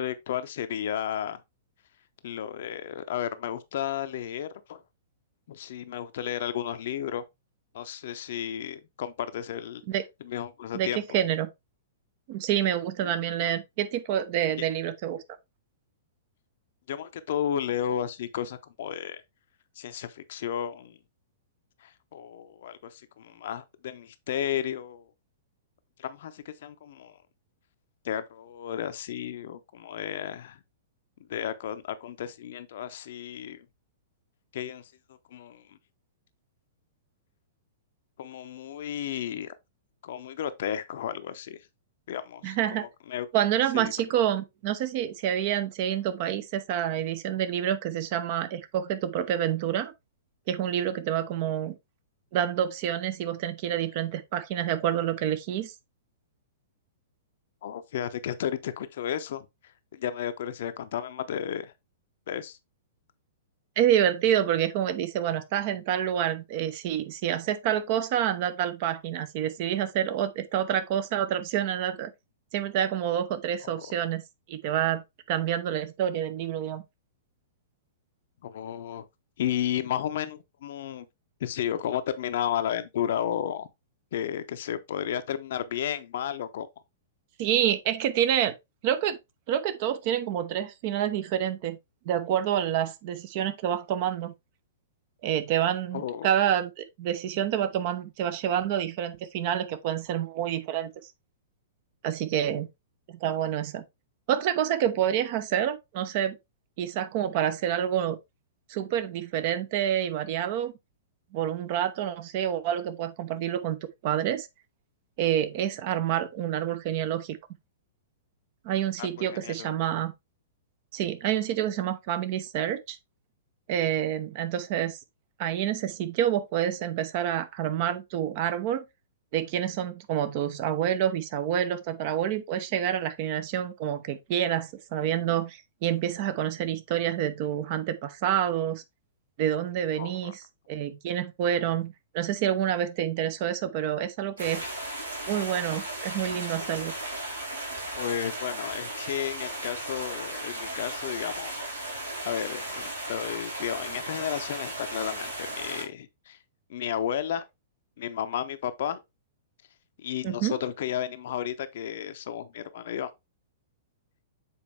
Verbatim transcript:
intelectual sería lo de, a ver, me gusta leer, sí, me gusta leer algunos libros, no sé si compartes el, ¿De, el mismo de qué pasatiempo. género? Sí, me gusta también leer. ¿Qué tipo de, de Y libros te gustan? yo más que todo leo así cosas como de ciencia ficción o algo así como más de misterio, tramas así que sean como terror así o como de, de acon- acontecimientos así que hayan sido como, como muy, como muy grotescos o algo así, digamos, como que me, Cuando eras más sí, chico, no sé si, si habían, si hay en tu país esa edición de libros que se llama Escoge tu propia aventura, que es un libro que te va como dando opciones y vos tenés que ir a diferentes páginas de acuerdo a lo que elegís. oh, fíjate que hasta ahorita escucho eso, ya me dio curiosidad, contame más de, de eso. Es divertido porque es como que te dice, bueno, estás en tal lugar, eh, si, si haces tal cosa, anda a tal página, si decidís hacer ot- esta otra cosa, otra opción, anda a ta- siempre te da como dos o tres Oh, opciones y te va cambiando la historia del libro, digamos. oh, y más o menos cómo, qué sé yo, cómo terminaba la aventura o que, que se podría terminar bien, mal o cómo. Sí, es que tiene, creo que, creo que todos tienen como tres finales diferentes, de acuerdo a las decisiones que vas tomando. Eh, te van, Oh, cada de- decisión te va tomando, te va llevando a diferentes finales que pueden ser muy diferentes. Así que está bueno eso. Otra cosa que podrías hacer, no sé, quizás como para hacer algo súper diferente y variado por un rato, no sé, o algo que puedas compartirlo con tus padres, eh, es armar un árbol genealógico. Hay un árbol sitio que se genial. llama, sí, hay un sitio que se llama Family Search. Eh, entonces, ahí en ese sitio vos puedes empezar a armar tu árbol de quiénes son como tus abuelos, bisabuelos, tatarabuelos, y puedes llegar a la generación como que quieras, sabiendo, y empiezas a conocer historias de tus antepasados, de dónde Oh, venís, eh, quiénes fueron. No sé si alguna vez te interesó eso, pero es algo que es muy bueno, es muy lindo hacerlo. pues bueno, es que en el caso, en mi caso, digamos, a ver, estoy, digamos, en esta generación está claramente mi, mi abuela, mi mamá, mi papá y Ujú. nosotros que ya venimos ahorita que somos mi hermano y yo.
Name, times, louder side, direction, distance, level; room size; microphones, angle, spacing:
voice 1, 0.0-1.4 2.2-4.8 5.5-7.2 7.7-9.8 10.2-11.0 13.0-13.1 16.9-19.2 19.8-21.0 21.8-25.1 26.0-27.2 28.0-30.6 31.3-33.6 34.5-34.8 35.3-35.6 38.2-39.5 40.0-41.6 42.1-43.3 43.7-43.9 57.6-59.5 59.9-61.7 62.3-62.6 73.6-73.7 78.4-79.1 79.4-81.1 81.4-83.7 84.1-86.7 95.9-96.3 119.0-119.7 140.0-140.3 148.0-151.5 152.3-156.4 156.7-157.5 158.0-159.0 160.0-163.1, left 10 dB, 50° left, 0.7 m, -33 dB
voice 2, 10.7-11.5 12.3-15.2 42.4-42.9 43.3-49.9 50.5-51.7 52.3-55.7 63.8-72.1 72.5-74.2 74.5-76.8 87.4-88.5 88.8-89.2 89.5-91.8 92.0-94.3 95.2-100.9 102.0-102.7 103.1-103.8 104.3-106.4 106.8-108.2 108.7-110.7 111.3-113.8 114.0-114.5 115.2-117.4 118.6-120.1 120.9-123.0 123.7-125.0 125.4-128.8 129.3-138.8 139.4-144.6 145.3-146.9 160.2-160.5, right 10 dB, 40° right, 0.8 m, -28 dB
sound 1, 144.4-155.8, right 1 dB, 80° right, 2.3 m, -36 dB
7.2 x 4.3 x 3.3 m
figure-of-eight pair, 105°, 0 cm